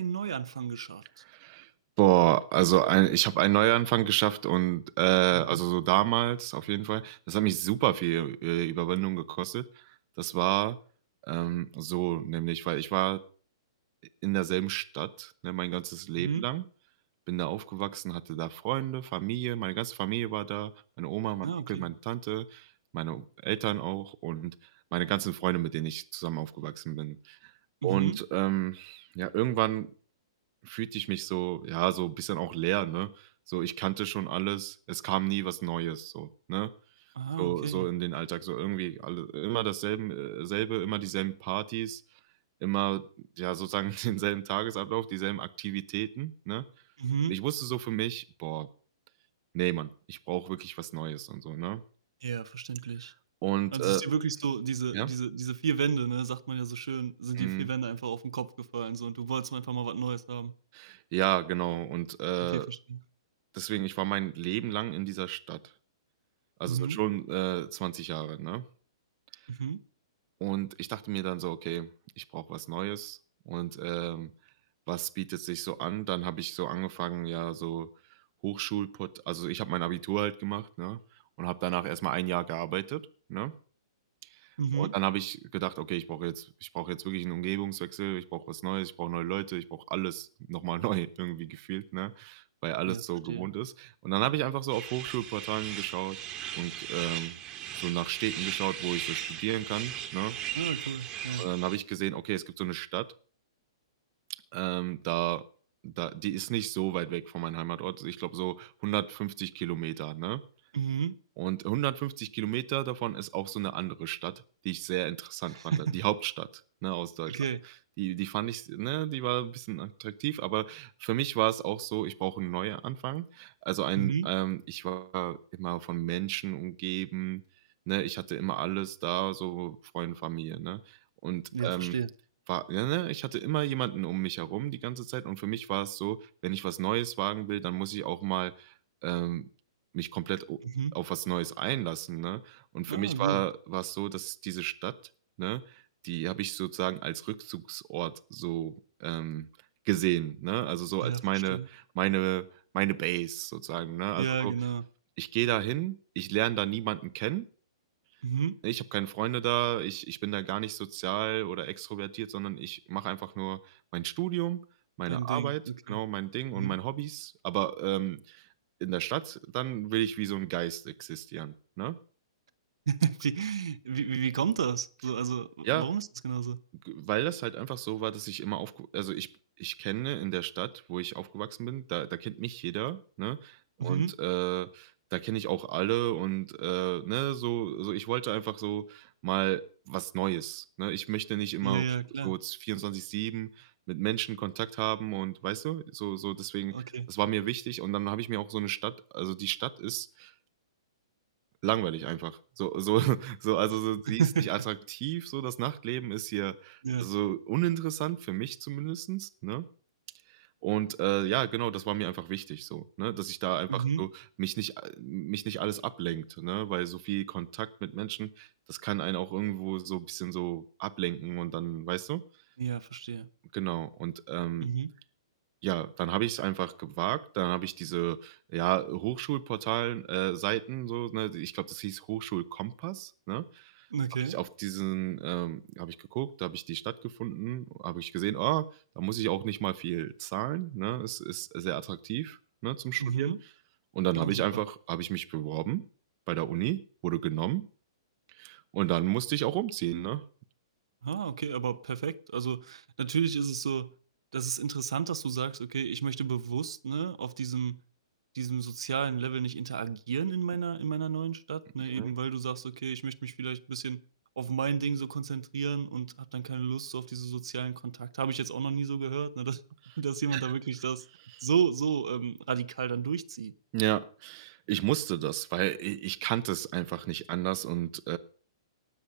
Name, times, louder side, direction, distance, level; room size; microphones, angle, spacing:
voice 1, 0.0-1.0 5.3-5.6 16.2-16.4 21.4-21.9 27.8-28.2 37.1-37.9 47.0-47.4 52.2-53.1 53.7-60.5 62.4-63.0 66.7-67.0 69.5-69.8 84.6-84.9 92.9-93.0 93.3-93.5 100.5-101.5 110.7-111.2 115.5-116.0 117.3-117.6 124.0-124.3 131.5-132.1 140.6-141.0 142.9-143.4 151.0-151.2 151.5-151.7 154.2-154.8 158.2-158.6 165.1-166.0 166.5-166.8 172.9-176.6 183.8-184.1 191.6-192.4 196.7-197.1 204.2-204.5 206.8-207.1 213.7-214.0 222.6-223.3 224.6-224.9 233.9-234.4 243.0-243.4 244.1-244.6 251.0-253.9 254.3-257.8 258.3-264.0 264.4-269.6 270.0-271.0 271.4-273.5, right 7 dB, 75° right, 0.9 m, -31 dB
voice 2, 1.2-1.7 2.0-10.8 11.2-13.2 14.2-16.6 17.3-20.7 21.0-24.6 24.9-27.5 27.8-29.9 30.6-36.7 37.4-42.0 42.6-43.1 43.4-46.6 47.3-48.7 49.5-51.8 53.4-54.0 54.9-55.1 57.4-57.7 60.7-62.7 63.5-65.6 66.6-68.6 70.4-71.9 72.2-73.2 73.5-74.3 74.9-77.9 78.4-81.0 81.4-83.5 84.7-96.2 96.5-97.4 97.7-100.4 101.4-103.1 104.5-105.4 105.8-110.4 111.4-114.3 114.6-116.5 116.8-117.4 118.0-127.4 127.9-131.9 132.5-138.7 139.0-139.4 139.9-140.6 140.9-144.9 145.4-148.7 149.0-149.5 149.8-152.5 152.7-154.5 155.2-157.5 158.6-164.6 165.0-165.6 165.9-168.4 168.8-172.0 175.6-175.9 176.8-179.3 179.6-191.8 192.2-196.7 197.1-200.3 201.6-209.7 210.6-222.2 223.5-224.7 225.6-233.9 234.3-238.7 239.0-242.4 242.6-243.3 243.9-245.9 246.3-247.7 248.4-250.2 261.8-262.1 270.3-270.5 273.7-278.2, right 17 dB, 40° right, 0.8 m, -31 dB
sound 1, 94.7-101.8, right 11 dB, 25° right, 1.8 m, -38 dB
18.5 x 7.2 x 6.7 m
hypercardioid pair, 140°, 3 cm